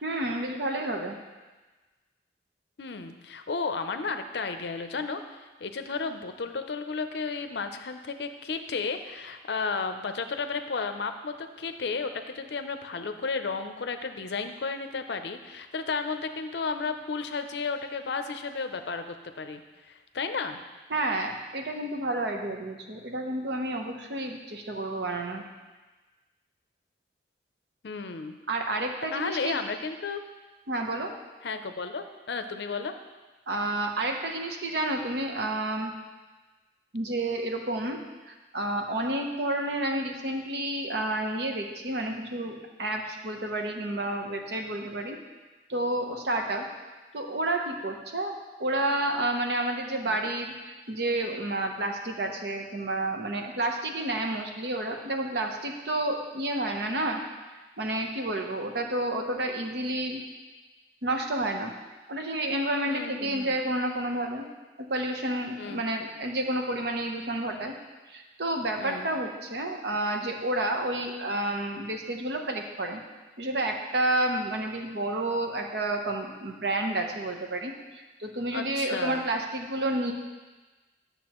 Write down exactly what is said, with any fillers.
হুম, বেশ ভালোই হবে। হুম। ও, আমার না আরেকটা আইডিয়া এলো জানো। এই যে ধরো বোতল টোতলগুলোকে ওই মাঝখান থেকে কেটে আহ, বা যতটা মানে প- মাপ মতো কেটে ওটাকে যদি আমরা ভালো করে রং করে একটা ডিজাইন করে নিতে পারি, তাহলে তার মধ্যে কিন্তু আমরা ফুল সাজিয়ে ওটাকে ভাস হিসেবেও ব্যবহার করতে পারি, তাই না? হ্যাঁ, এটা কিন্তু ভালো আইডিয়া দিয়েছো, এটা কিন্তু আমি অবশ্যই চেষ্টা করবো বানানোর। হুম। আর আরেকটা জিনিস তাহলে কি। আমরা কিন্তু, হ্যাঁ, বলো। হ্যাঁ গো বলো। আহ, তুমি বলো। আহ আরেকটা জিনিস কি জানো তুমি, আহ যে এরকম আহ, অনেক ধরনের আমি রিসেন্টলি ইয়ে দেখছি, মানে কিছু অ্যাপস বলতে পারি কিংবা ওয়েবসাইট বলতে পারি, তো স্টার্ট আপ, তো ওরা কি করছে, ওরা আহ, মানে আমাদের যে বাড়ির যে প্লাস্টিক আছে, কিংবা মানে প্লাস্টিকই নেয় মোস্টলি ওরা, দেখো প্লাস্টিক তো ইয়ে হয় না না, মানে কি বলবো, ওটা তো অতটা ইজিলি নষ্ট হয় না, ওটা সেই এনভায়রনমেন্টে হুম হুম থেকেই হুম যায় কোনো না কোনো ভাবে, পলিউশন, হুম মানে যে কোনো পরিমাণে দূষণ ঘটায়। তো হুম ব্যাপারটা হচ্ছে আহ যে ওরা ওই ওয়েস্টেজ গুলো কালেক্ট করে, বিশেষত একটা উম, মানে বেশ বড় একটা ব্র্যান্ড আছে বলতে পারি। তো তুমি যদি আচ্ছা। তোমার প্লাস্টিক গুলো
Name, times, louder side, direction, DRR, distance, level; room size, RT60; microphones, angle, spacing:
voice 1, 0.0-1.2 20.9-25.4 28.5-29.6 30.7-31.1 33.5-35.9 36.9-38.0 38.3-45.2 45.7-46.6 47.1-48.3 48.6-57.2 57.8-60.2 61.0-61.7 62.1-64.4 64.9-67.7 68.1-73.0 73.4-77.7 78.2-80.1, right 1 dB, 65° right, 3 dB, 0.9 m, -30 dB
voice 2, 2.8-19.0 19.4-19.6 19.9-20.6 27.8-28.4 29.1-30.2 31.4-33.0 50.0-50.3 62.9-63.6 65.6-65.8 68.8-69.1 78.5-79.2, left 4 dB, 70° left, 8 dB, 0.5 m, -33 dB
10.5 x 6.8 x 3.0 m, 1.2 s
head